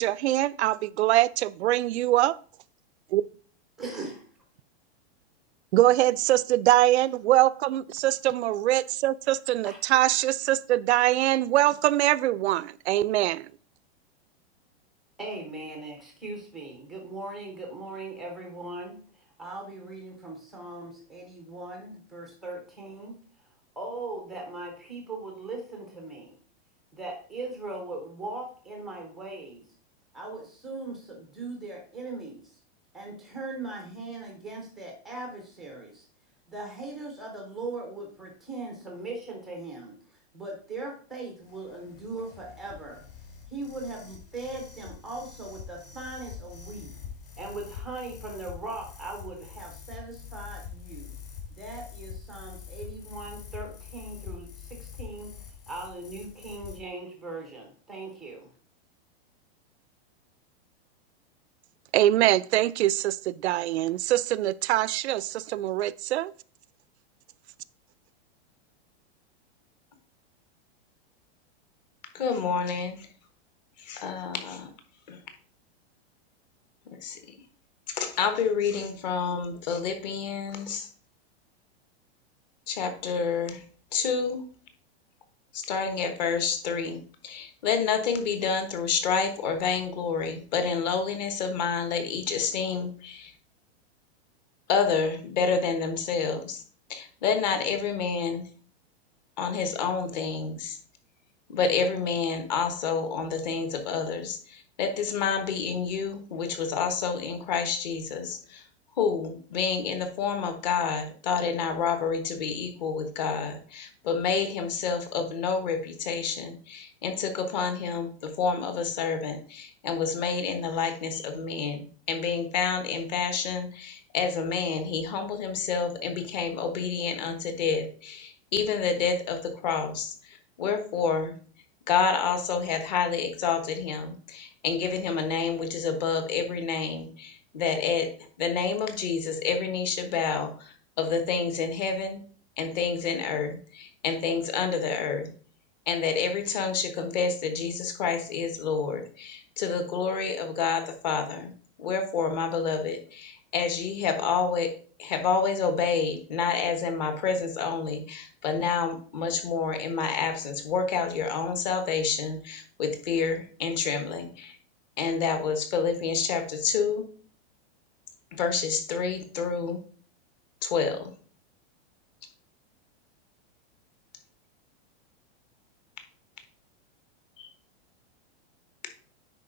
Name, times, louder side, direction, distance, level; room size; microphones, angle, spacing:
voice 1, 0.0-2.4 3.1-3.2 5.7-13.5 61.9-66.3, right 14 dB, 90° right, 0.5 m, -23 dB
voice 2, 3.8-4.2 9.6-9.8 15.2-23.5 23.8-26.3 26.9-29.7 30.1-32.5 32.9-36.1 36.5-43.0 43.5-46.9 47.4-51.1 51.5-55.3 55.7-58.5, right 2 dB, ahead, 0.4 m, -39 dB
sound 1, 41.4-56.8, left 7 dB, 55° left, 3.7 m, -44 dB
voice 3, 72.1-73.1 73.8-74.7 75.1-75.2 77.0-77.2 77.9-80.9 82.7-83.6 83.9-84.4 85.5-93.3 94.7-96.6 96.9-98.5 99.4-100.8 101.5-108.6 109.0-131.3 131.9-138.1 138.4-142.2 142.6-145.3 145.9-151.5 151.8-154.7 155.0-164.6 165.0-167.0 168.3-169.8 170.6-171.1, left 5 dB, 40° left, 1.2 m, -28 dB
9.7 x 4.1 x 3.8 m
supercardioid pair, 175°, 33 cm